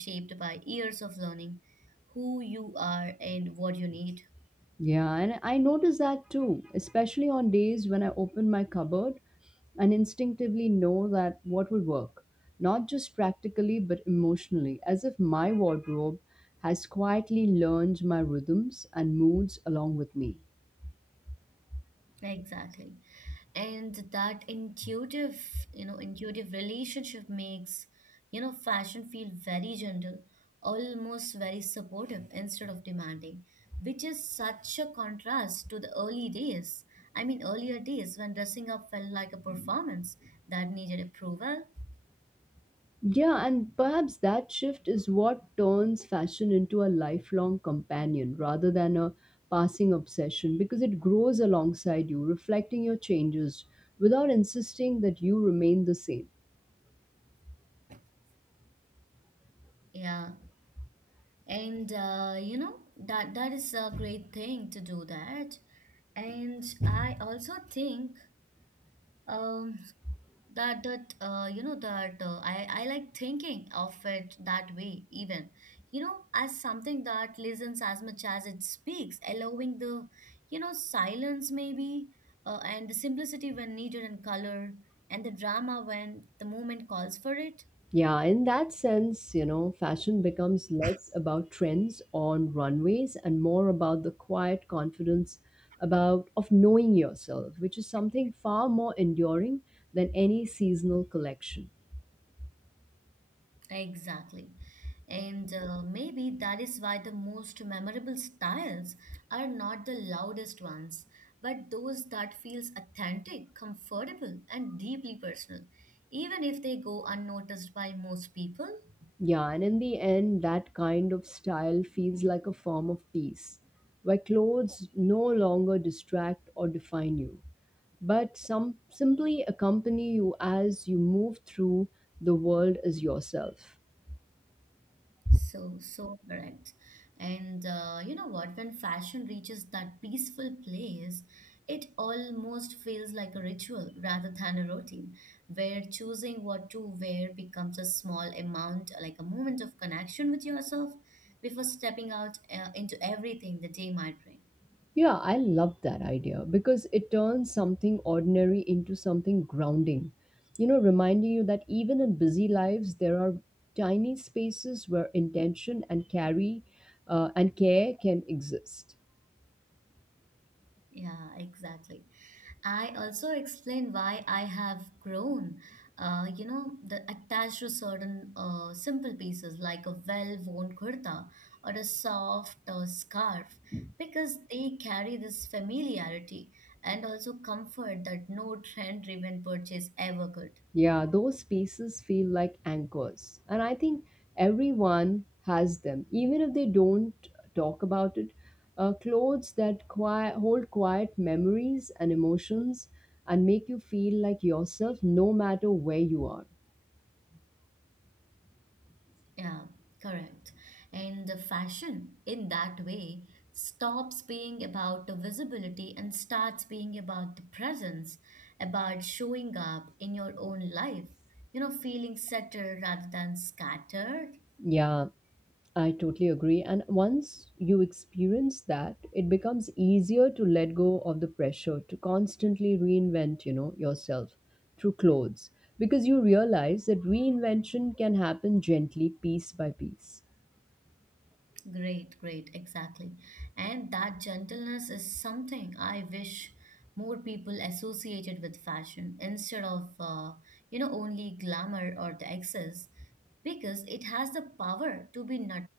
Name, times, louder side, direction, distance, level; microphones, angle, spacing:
voice 1, 0.0-1.6 2.1-4.3 22.2-30.3 30.6-33.4 33.8-41.7 47.9-48.1 57.9-58.0 59.9-60.4 61.5-65.6 66.2-68.3 69.3-69.9 70.5-82.1 82.4-84.8 85.1-87.6 90.8-91.0 103.7-115.7 116.1-119.1 135.3-154.4 170.9-190.5 209.4-221.1 221.5-224.4 241.6-252.9 253.4-255.7, right 3 dB, 35° right, 4.8 m, -36 dB
voice 2, 4.8-9.2 9.8-12.1 12.6-16.2 16.6-20.4 43.0-49.1 49.5-53.6 54.0-56.3 87.9-95.4 95.8-99.6 99.9-101.7 119.2-123.6 124.0-127.4 128.0-131.9 132.2-133.7 135.3-135.4 155.0-160.1 160.6-163.4 163.8-168.8 183.7-183.8 190.7-194.0 194.4-197.1 197.6-198.3 198.8-202.8 203.3-206.4 224.6-225.1 225.8-234.3 234.8-235.5 235.8-240.2, equal, 5° right, 1.1 m, -28 dB
head